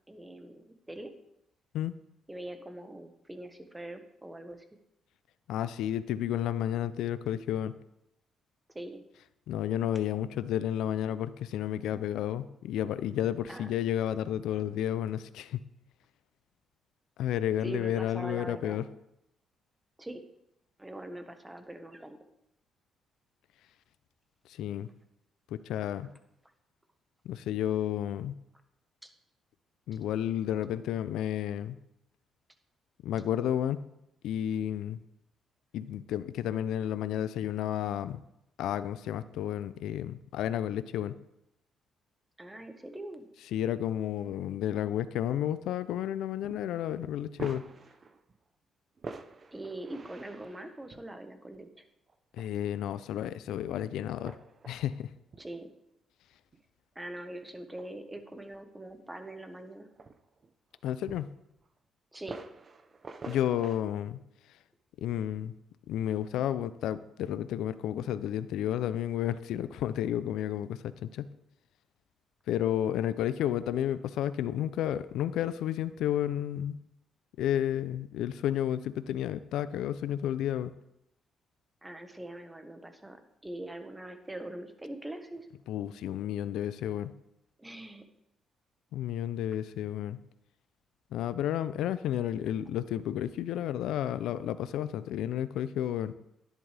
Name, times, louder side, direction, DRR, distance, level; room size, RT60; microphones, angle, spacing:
voice 1, 0.1-1.1 2.3-4.6 8.7-9.0 13.5-13.7 17.6-18.8 20.0-20.2 20.8-22.2 29.0-29.1 42.4-43.3 49.5-51.9 55.4-55.7 56.9-59.9 62.1-62.4 81.8-85.5 87.6-88.0, right 1 dB, 10° right, 7 dB, 1.3 m, -43 dB
voice 2, 5.5-7.7 9.5-15.6 17.2-18.8 24.5-24.9 25.6-26.1 27.3-28.3 29.9-31.8 33.0-33.8 34.2-35.0 35.7-38.2 38.6-41.1 43.5-47.6 52.4-54.3 54.7-55.1 60.8-61.3 63.3-64.2 65.0-65.5 65.9-71.3 72.5-76.8 77.4-80.7 85.7-87.1 88.9-90.2 91.1-96.1, left 11 dB, 85° left, 14 dB, 0.4 m, -31 dB
sound 1, 46.4-46.6 47.0-48.4 49.0-51.0 52.1-52.7 53.1-53.2 53.7-53.9 54.3-55.0 55.3-55.6 56.5-56.6 57.5-57.9 58.6-58.7 59.2-59.3 59.7-60.8 61.1-61.7 62.2-63.8, right 4 dB, 40° right, 0.8 m, -46 dB
11.0 x 10.5 x 3.4 m, 0.81 s
cardioid pair, 90°, 0 cm